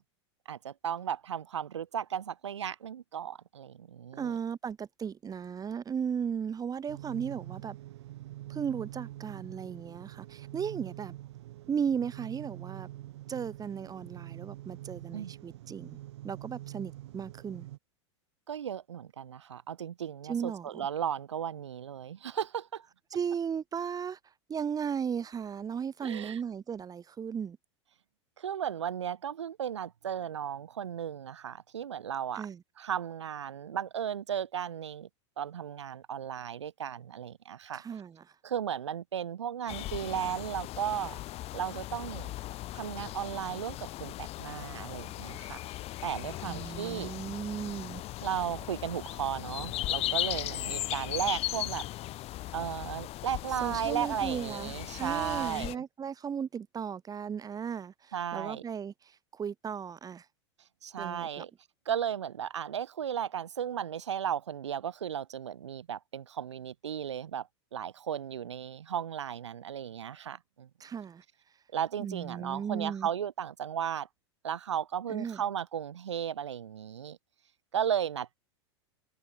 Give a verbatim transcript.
อาจจะต้องแบบทำความรู้จักกันสักระยะหนึ่งก่อน อะไรอย่างงอี้ า ปกตินะ อืม เพราะว่าด้วอยความที่แบบว่าแบบเพิ่งรู้จักกัน ไรเงี้ยค่ะ แล้วอย่างเงี้ยแบบมีไหมคะที่แบบว่าเจอกันในออนไลน์ แล้วแบบมาเจอกันในชอืม ีวิตจริง แล้วก็แบบสนิทมากขึ้น? ก็เยอะเหมือนกันนะคะ เอาจริง ๆ เนจี่ย สริงเหรอ? ด ๆ ร้อน ๆ ก็วันนี้เลย จริงเปล่า? ยังไงคะ เล่าให้ฟังได้ไหม เกิดอะไรขึ้น? คือเหมือนวันเนี้ย ก็เพิ่งไปนัดเจอน้องคนหนึ่งอะค่ะ ที่เหมือนเราออะา ทำงาน บังเอิญเจอกันในตอนทำงานออนไลน์ด้วยกัน อะไรอย่างเงี้ยค่ะ ค่ะ คือเหมือนมันเป็นพวกงาน Freelance แล้วก็เราจะต้องทำงานออนไลน์ร่วมกับคนแปลกหน้า อะไรอย่างเงี้ยค่ะ แต่ด้วยคอวามที่ ืม เราคุยกันถูกคอเนาะ เราก็เลยเหมือนมีการแลกพวกแบบ เอ่อ แลก LINE social แลกอะไรอย่างmedia งี้ ใชอา แล่ ก แลกข้อมูลติดต่อกัน อา ใชแล้วก็ไป่ คุยต่อ อา ใชยังไง่ ต่อ? ก็เลยเหมือนแบบ อ่า ได้คุยอะไรกัน ซึ่งมันไม่ใช่เราคนเดียว ก็คือเราจะเหมือนมีแบบเป็น คอมมิวนิตี เลย แบบหลายคนอยู่ในห้อง LINE นั้น อะไรอย่างเงี้ยค่ะ อืม ค่ะ แล้วจอืริง ๆ อะ น้องคนเนี้ยเขาม อยู่ต่างจังหวัด แล้วเขาก็เพิ่งเข้าอมา มากรุงเทพ อะไรอย่างงี้ ก็เลยนัด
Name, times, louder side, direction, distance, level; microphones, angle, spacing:
voice 1, 0.5-4.4 15.1-15.3 18.5-22.9 26.0-26.4 28.4-32.5 32.8-35.1 35.4-37.8 38.4-41.2 41.5-42.3 42.7-45.6 46.0-47.1 48.2-51.9 52.5-55.8 58.1-58.6 60.8-61.5 61.9-70.7 71.7-74.1 74.4-77.2 77.7-78.4, right 9 dB, 85° right, 1.0 m, -35 dB
voice 2, 4.1-7.8 8.5-11.1 11.7-12.9 13.3-16.0 16.2-17.7 20.3-20.8 23.1-24.2 24.5-27.6 32.4-32.6 37.7-38.2 46.5-48.0 53.6-54.7 55.0-60.3 61.0-61.4 70.8-71.2 72.0-73.1 75.1-75.4, right 7 dB, 25° right, 4.0 m, -36 dB
sound 1, 6.9-17.8, right 15 dB, 70° right, 2.5 m, -45 dB
sound 2, 39.7-55.8, left 16 dB, 45° left, 3.3 m, -38 dB
hypercardioid pair, 95°, 15 cm